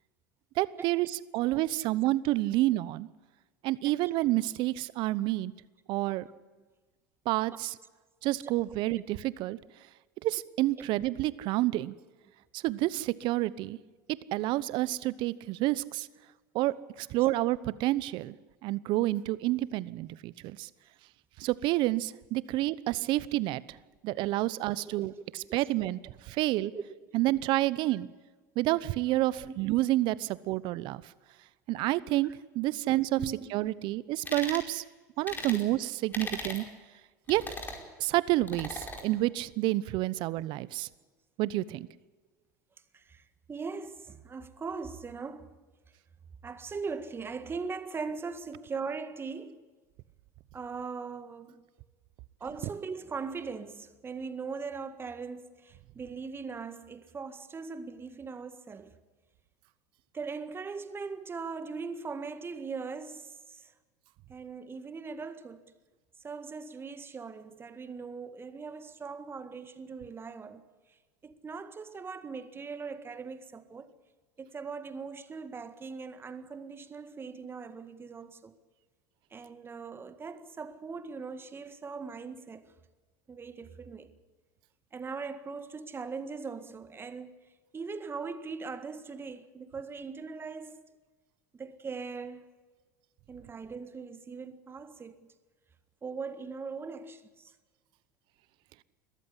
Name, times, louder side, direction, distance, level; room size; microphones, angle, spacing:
voice 1, 0.6-1.1 1.3-3.1 3.6-5.5 5.9-6.3 7.3-7.8 8.2-9.6 10.2-11.9 12.5-13.8 14.3-16.1 16.5-18.4 18.6-20.7 21.4-23.6 24.0-26.0 26.3-26.7 27.1-28.1 28.6-31.0 31.7-33.2 33.5-34.8 35.2-36.6 37.3-37.4 38.0-40.9 41.4-41.9, right 17 dB, 55° right, 0.9 m, -29 dB
voice 2, 26.7-27.1 29.4-29.5 33.2-33.5 42.9-45.6 46.4-49.6 50.5-51.6 52.4-58.9 60.1-63.7 64.3-65.7 66.2-70.6 71.2-73.9 74.4-78.5 79.3-82.7 83.3-84.1 84.9-87.4 87.7-90.8 91.5-92.5 93.3-95.2 96.0-97.5, right 5 dB, 25° right, 1.8 m, -40 dB
sound 1, 34.3-34.7 35.3-35.6 36.1-36.6 37.3-37.8 38.5-39.0, left 2 dB, 20° left, 4.9 m, -38 dB
22.0 x 14.0 x 9.9 m
hypercardioid pair, 90°, 10 cm